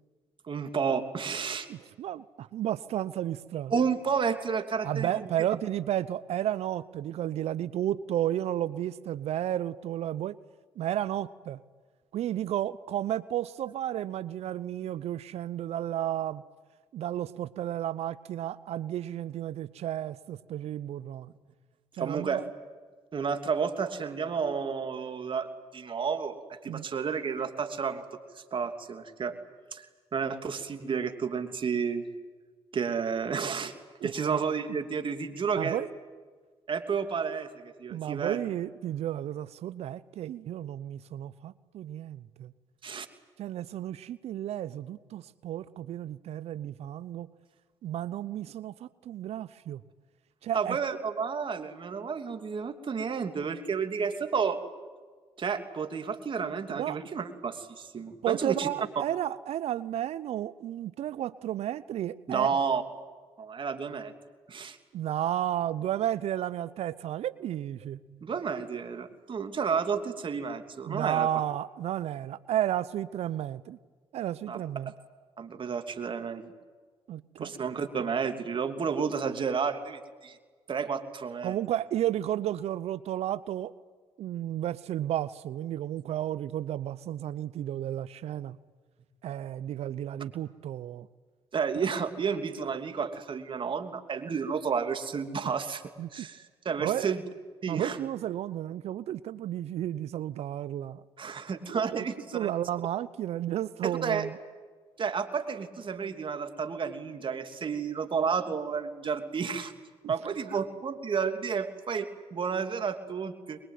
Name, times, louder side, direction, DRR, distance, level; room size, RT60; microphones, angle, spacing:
voice 1, 0.5-1.7 3.7-5.2 22.0-22.4 23.1-25.5 25.7-26.4 26.6-28.0 28.5-29.3 29.7-29.9 30.1-32.0 32.7-33.7 34.0-35.8 36.7-38.4 42.8-43.1 50.5-54.6 55.4-58.7 62.3-62.8 63.4-64.1 64.5-64.8 68.1-71.3 74.5-74.6 75.4-76.5 77.4-80.4 80.7-81.6 91.5-95.8 96.1-97.2 97.6-98.0 101.2-102.1 102.4-102.5 103.8-104.3 105.0-109.7 110.1-113.6, right 6 dB, 50° right, 7 dB, 3.0 m, -31 dB
voice 2, 1.7-3.7 4.8-10.3 10.8-11.6 12.1-16.4 16.9-21.3 21.9-22.4 26.7-26.9 34.0-34.1 35.6-35.9 37.9-42.5 43.4-47.3 47.8-49.8 50.4-50.8 56.7-57.0 58.2-62.5 64.9-68.0 70.8-73.8 74.1-74.9 77.1-77.5 81.4-83.7 84.2-88.6 89.2-91.1 96.0-96.1 96.8-97.1 97.7-101.0 101.7-102.0 102.3-104.4 110.0-110.1 110.5-110.6, right 12 dB, 75° right, 16 dB, 0.7 m, -32 dB
24.0 x 22.0 x 9.3 m, 1.5 s
supercardioid pair, 65°, 11 cm